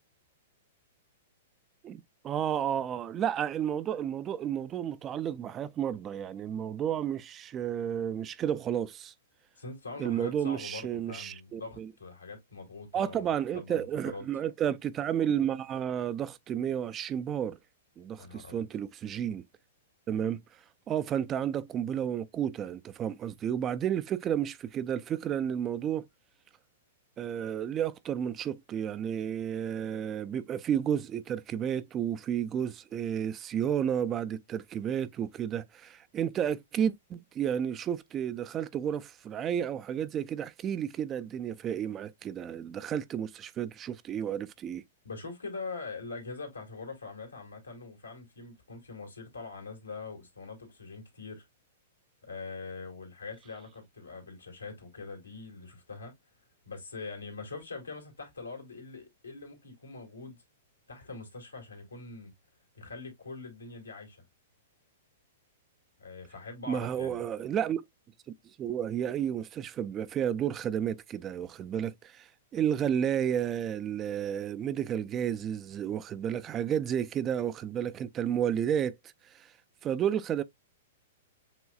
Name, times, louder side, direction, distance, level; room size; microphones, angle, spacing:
voice 1, 1.8-9.1 10.0-11.9 12.9-17.6 18.0-19.4 20.1-20.4 20.9-26.1 27.2-44.8 66.7-67.8 68.6-78.9 79.3-79.5 79.8-80.4, right 9 dB, 25° right, 0.5 m, -32 dB
voice 2, 9.6-14.2 18.2-18.7 45.0-51.4 52.2-56.1 56.7-60.4 60.9-62.3 62.7-64.2 66.0-67.2, left 3 dB, 85° left, 2.4 m, -43 dB
7.2 x 3.1 x 2.3 m
figure-of-eight pair, 110°, 0 cm